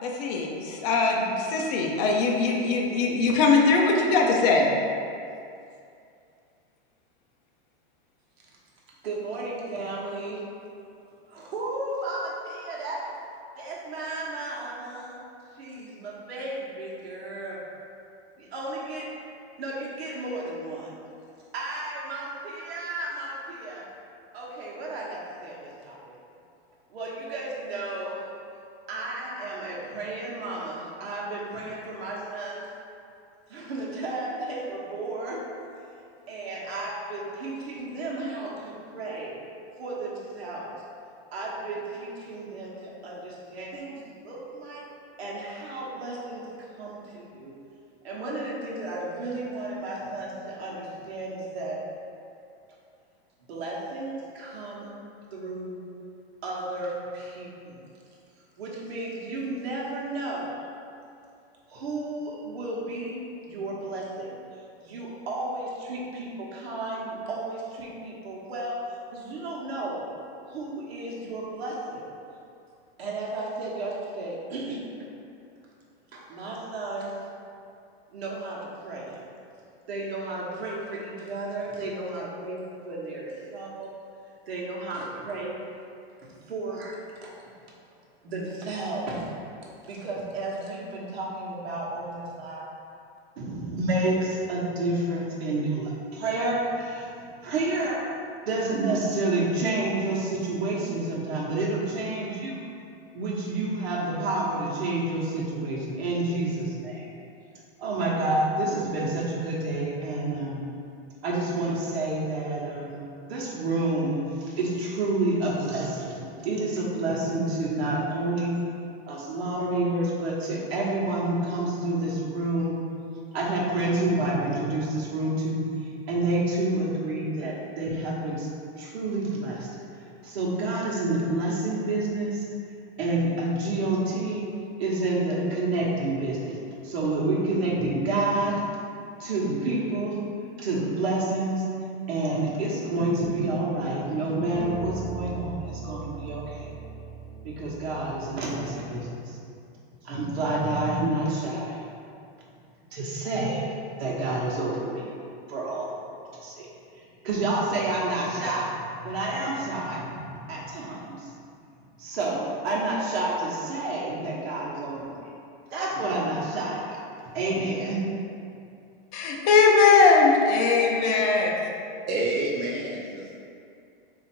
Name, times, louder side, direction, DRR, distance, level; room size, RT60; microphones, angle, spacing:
voice 1, 0.0-4.7 169.1-171.5, left 4 dB, 40° left, 0 dB, 0.7 m, -20 dB
voice 2, 9.0-10.4 11.3-13.0 13.6-15.2 15.6-17.6 18.4-19.1 19.6-20.9 21.5-23.8 24.3-26.0 26.9-28.4 28.9-32.7 33.5-35.7 36.3-39.5 39.8-40.8 41.3-44.8 45.2-47.6 48.0-51.8 53.5-54.9 55.3-55.8 56.4-57.8 58.6-60.5 61.7-63.2 63.5-64.4 64.8-68.7 69.1-70.0 70.5-72.0 73.0-74.8 76.1-77.1 78.1-79.1 79.9-82.6 82.8-83.9 84.5-85.5 86.2-87.3 88.2-89.2 89.9-92.6 93.4-97.1 97.4-98.0 98.5-102.6 103.1-107.1 107.8-110.6 111.2-118.5 119.1-122.8 123.3-128.5 128.8-129.7 130.0-132.5 133.0-134.4 134.8-136.6 136.8-138.6 139.2-140.2 140.6-141.6 142.1-146.7 147.4-149.4 150.0-151.8 152.9-155.1 155.5-156.7 156.9-161.3 162.0-165.3 165.7-168.0, right 2 dB, 85° right, -4 dB, 1.2 m, -30 dB
sound 1, 143.2-149.0, right 4 dB, 10° left, 1.1 m, -40 dB
voice 3, 172.1-173.4, right 2 dB, 35° right, -2 dB, 0.8 m, -28 dB
4.1 x 2.8 x 4.4 m, 2.5 s
supercardioid pair, 150°, 31 cm